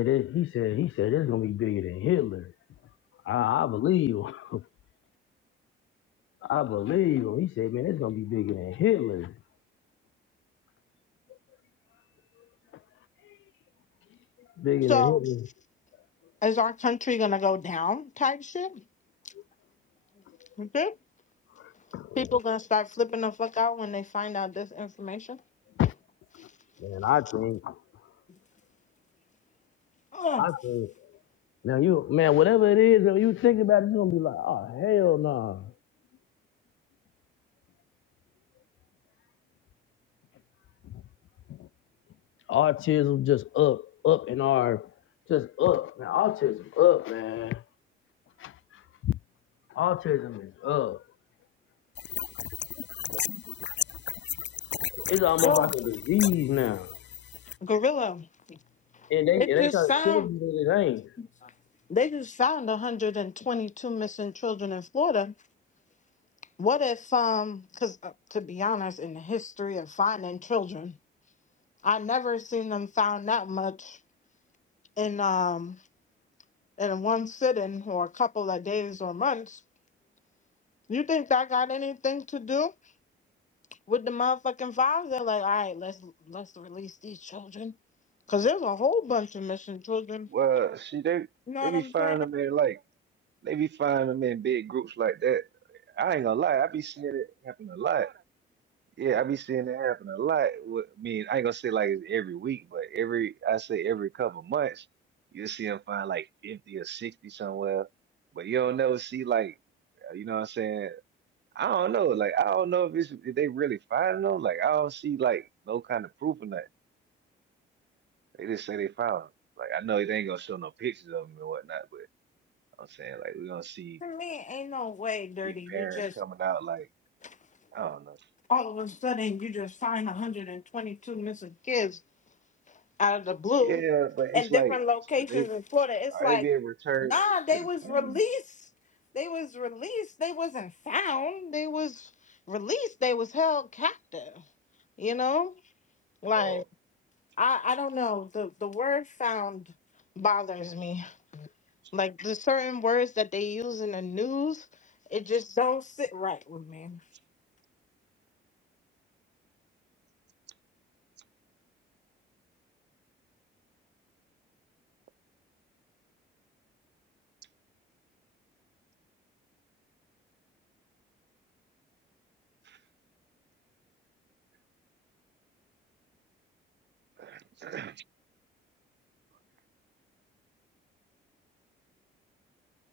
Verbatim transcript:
He said, he said, it's gonna be bigger than Hitler. I, I believe him. I believe him. He said, man, it's gonna be bigger than Hitler. Bigger than So Hitler. is our country gonna go down type shit? Okay. People gonna start flipping the fuck out when they find out this information? Man, I think, I Oh, think, now you, man, whatever it is, when you think about it, you're gonna be like, oh, hell no. Nah. Autism just up, up in our, just up, man. Autism up, man. Autism is up. It's almost like a disease now. Gorilla. And they, It and they try just to tell sound you that it ain't. they just found one hundred twenty-two missing children in Florida. What if um because uh, to be honest, in the history of finding children, I never seen them found that much in um in one sitting or a couple of days or months. You think that got anything to do with the motherfucking files? They're like, all right, let's let's release these children. Cause there's a whole bunch of missing children. Well, see, they You know they what be I'm finding saying? them in like they be finding them in big groups like that. I ain't gonna lie, I be seeing it happen a lot. Yeah, I be seeing it happen a lot. With- I mean, I ain't gonna say like it's every week, but every I say every couple months, you'll see them find like fifty or sixty somewhere. But you don't never see like, uh, you know what I'm saying? I don't know. Like I don't know if it's if they really finding them. Like I don't see like no kind of proof of that. They just say they found them. Like I know they ain't gonna show no pictures of them and whatnot, but I'm saying like we're gonna see To me, ain't no way, see Dirty. You parents just coming out like I don't know. all of a sudden you just find one hundred twenty-two missing kids out of the blue Yeah, but it's in like different so they locations in Florida. It's are they like, being returned nah, to they the was family? released. They was released. They wasn't found. They was released. They was held captive. You know? Like, Oh, I, I don't know. The the word found bothers me. Like the certain words that they use in the news, it just don't sit right with me.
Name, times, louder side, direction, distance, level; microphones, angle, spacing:
voice 1, 0.0-2.5 3.3-4.6 6.4-9.3 14.6-15.4 21.9-22.4 25.8-25.9 26.4-26.5 26.8-27.8 30.4-30.9 31.6-35.7 41.5-41.6 42.5-44.9 45.3-47.6 48.4-48.5 49.0-49.2 49.7-51.0 55.1-56.9 59.1-61.1, left 13 dB, 80° left, 5.8 m, -25 dB
voice 2, 14.9-15.3 16.4-18.8 19.2-19.3 20.6-21.0 22.2-25.4 30.1-30.5 55.4-55.7 57.6-58.6 59.0-59.1 59.4-60.3 61.2-61.5 61.9-65.3 66.6-71.0 71.8-74.0 75.0-75.8 76.8-79.6 80.9-82.7 83.9-87.7 88.3-90.3 91.5-92.1 124.0-126.1 127.2-127.3 128.5-132.0 133.0-133.8 134.3-136.5 137.1-138.4 139.1-142.1 142.5-144.4 145.0-145.5 146.2-146.6 147.4-149.7 150.2-151.5 151.9-154.7 155.1-157.0, left 5 dB, 40° left, 3.8 m, -29 dB
sound 1, 52.0-57.5, left 9 dB, 65° left, 4.4 m, -34 dB
voice 3, 90.3-91.3 91.6-92.8 93.4-98.2 99.0-104.9 105.3-107.9 108.4-109.5 110.0-111.0 111.5-116.7 118.4-119.3 119.6-122.1 122.8-124.0 125.4-126.9 127.7-128.2 133.6-134.8 135.3-135.5 136.1-137.2 137.8-138.2 146.4-146.6 177.2-178.0, right 9 dB, 60° right, 5.9 m, -29 dB
cardioid pair, 90°, 20 cm